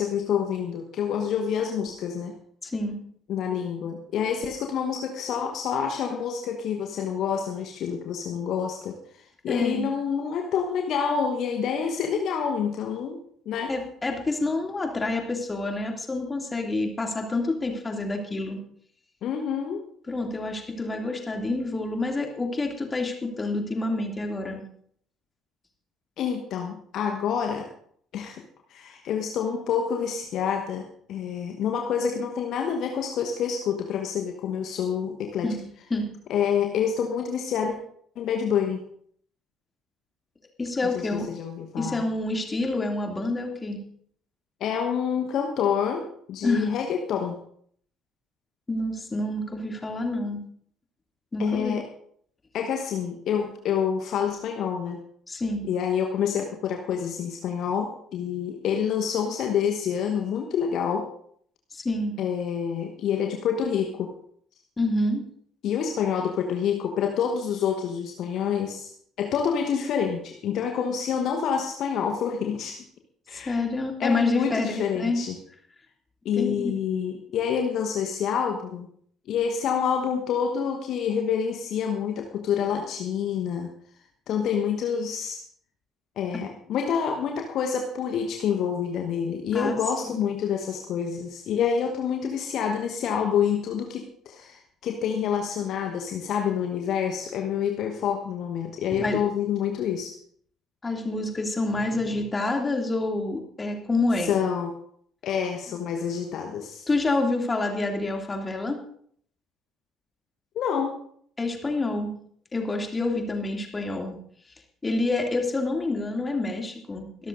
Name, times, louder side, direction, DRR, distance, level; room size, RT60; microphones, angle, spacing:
voice 1, 0.0-2.4 3.3-13.2 13.5-13.7 19.2-19.9 26.2-27.7 28.1-28.4 28.7-35.5 36.3-37.8 38.2-38.8 40.9-42.0 44.6-47.4 51.4-51.9 52.5-55.0 55.6-61.1 62.2-64.1 65.6-68.9 69.2-72.8 73.3-73.6 74.0-75.4 76.2-78.9 79.3-83.7 84.3-85.4 86.2-100.1 104.2-104.8 105.2-106.9 110.5-111.0, left 7 dB, 50° left, 3 dB, 1.2 m, -27 dB
voice 2, 2.6-3.0 9.5-9.9 13.7-18.6 20.1-24.6 35.4-36.1 40.6-41.3 41.8-43.8 46.4-46.8 48.7-50.4 51.3-51.8 55.3-55.7 61.7-62.2 64.8-65.2 73.3-75.2 76.4-76.7 89.5-89.7 90.1-90.2 98.9-99.2 100.8-104.4 106.9-108.8 111.4-112.1 112.5-114.2 114.8-117.3, left 2 dB, 20° left, 2 dB, 2.6 m, -28 dB
23.0 x 13.0 x 2.6 m, 0.62 s
figure-of-eight pair, 50°, 0 cm